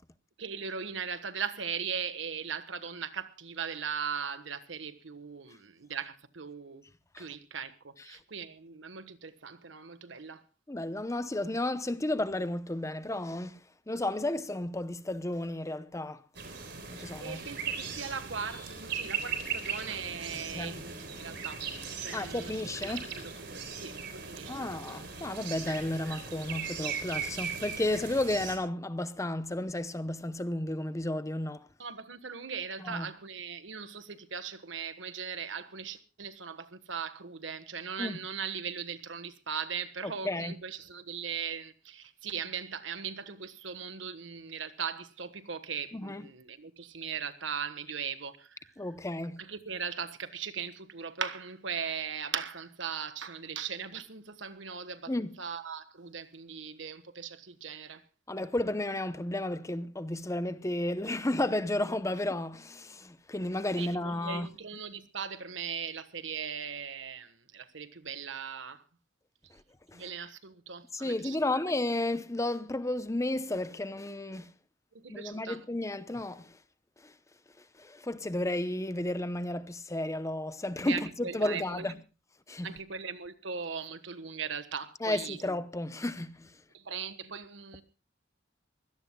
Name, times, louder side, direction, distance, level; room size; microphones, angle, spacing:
voice 1, 0.4-6.8 7.2-10.4 16.9-21.6 22.0-22.5 22.9-24.7 31.8-48.7 49.4-58.0 63.8-68.8 69.9-71.6 74.9-75.6 80.9-81.9 82.6-85.4 86.7-87.8, right 6 dB, 85° right, 1.4 m, -39 dB
voice 2, 10.7-16.2 17.0-17.4 20.5-20.8 22.1-23.1 24.5-31.7 32.8-33.1 38.0-38.2 40.0-40.5 45.9-46.2 48.8-49.4 55.1-55.3 58.3-64.5 69.9-70.0 70.9-74.5 75.1-76.6 77.0-77.1 77.8-81.9 82.5-82.7 85.0-86.5, left 1 dB, 15° left, 0.7 m, -33 dB
sound 1, 16.3-28.6, right 6 dB, 65° right, 4.1 m, -38 dB
23.5 x 17.0 x 2.3 m
head